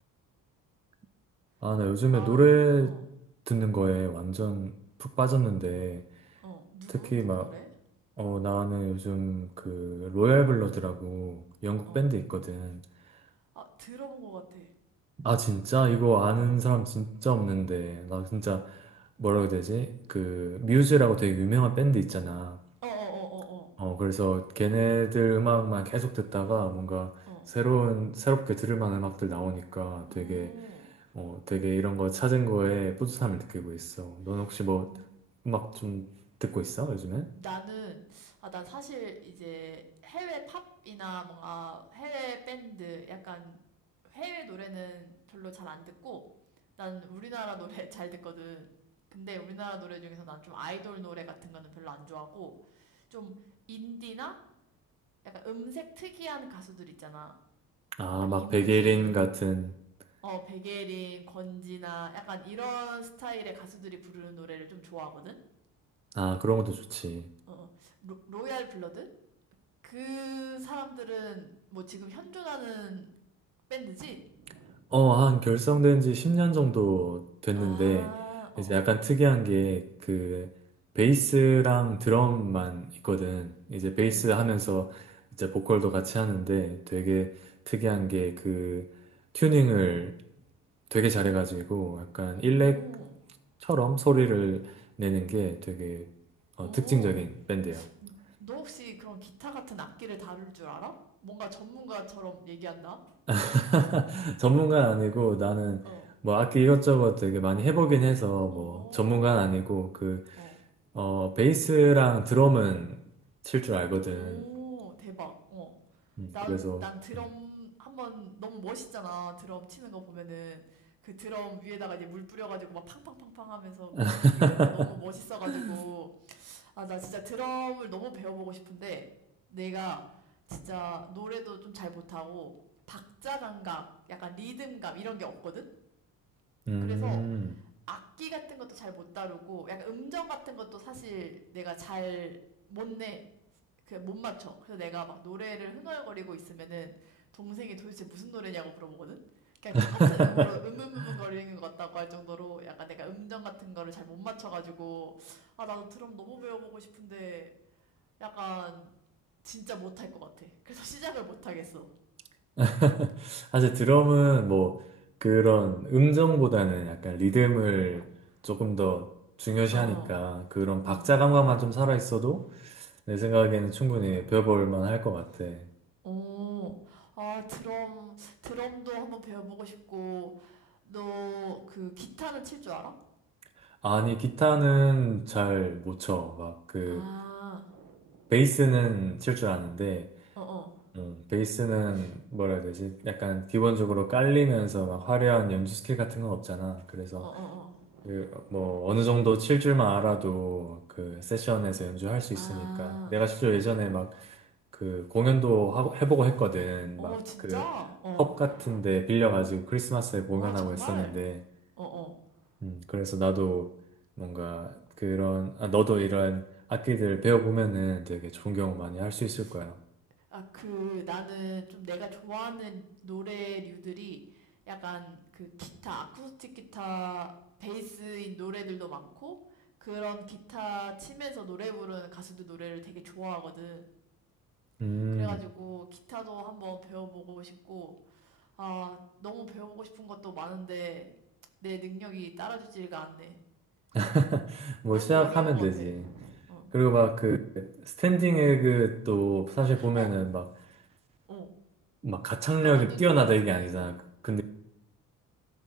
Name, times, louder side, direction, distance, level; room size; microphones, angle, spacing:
voice 1, 1.6-3.0 3.5-4.7 5.0-6.0 6.9-7.5 8.2-12.8 15.2-18.9 19.2-22.6 23.8-30.5 31.1-34.9 35.5-36.1 36.4-37.3 58.0-59.7 66.1-67.3 74.9-78.1 78.6-80.5 81.0-88.9 89.3-90.1 90.9-92.8 93.6-96.1 96.6-97.9 103.3-105.8 106.2-110.5 110.9-113.0 113.4-114.4 116.2-116.8 123.9-124.9 125.4-125.8 136.7-137.5 149.7-150.5 151.0-151.2 162.6-164.8 165.2-168.0 168.4-169.1 169.4-175.6 183.8-187.0 188.3-190.1 191.0-197.2 198.0-204.4 204.7-207.1 207.4-207.6 208.2-211.4 212.6-213.7 214.2-216.4 216.7-219.8 234.8-235.4 243.9-246.0 246.7-250.4 252.0-254.0 254.2-254.4, right 4 dB, 20° right, 0.5 m, -26 dB
voice 2, 2.1-2.5 2.8-3.0 6.4-7.7 11.9-12.1 13.5-14.7 16.4-16.6 22.8-23.7 27.3-27.5 30.1-30.9 34.2-34.5 34.8-35.0 37.3-43.6 44.0-46.2 46.8-48.7 49.1-53.3 53.7-54.4 55.3-57.4 58.1-59.3 60.2-65.4 67.5-69.1 69.8-73.1 73.7-74.8 76.5-76.9 77.5-78.9 84.0-84.3 92.3-93.1 96.6-97.2 97.7-98.1 98.4-100.9 101.2-103.2 105.8-106.1 108.5-109.5 110.4-110.6 114.0-115.7 116.3-129.1 129.5-132.6 132.9-135.6 136.8-142.4 142.7-143.2 143.9-149.2 149.6-157.5 158.2-158.9 159.4-161.9 167.9-168.1 169.7-171.7 173.9-174.3 176.0-182.9 186.9-188.3 190.4-190.9 191.9-192.1 197.2-198.9 202.3-203.2 203.6-203.7 206.3-206.4 207.0-208.8 210.3-211.2 211.8-212.2 219.1-219.6 220.3-227.3 227.6-233.8 234.9-241.1 241.6-243.4 244.9-246.7 249.8-250.1 251.3-251.5 252.6-253.9, right 6 dB, 65° right, 1.5 m, -40 dB
13.0 x 5.4 x 6.4 m
cardioid pair, 95°, 34 cm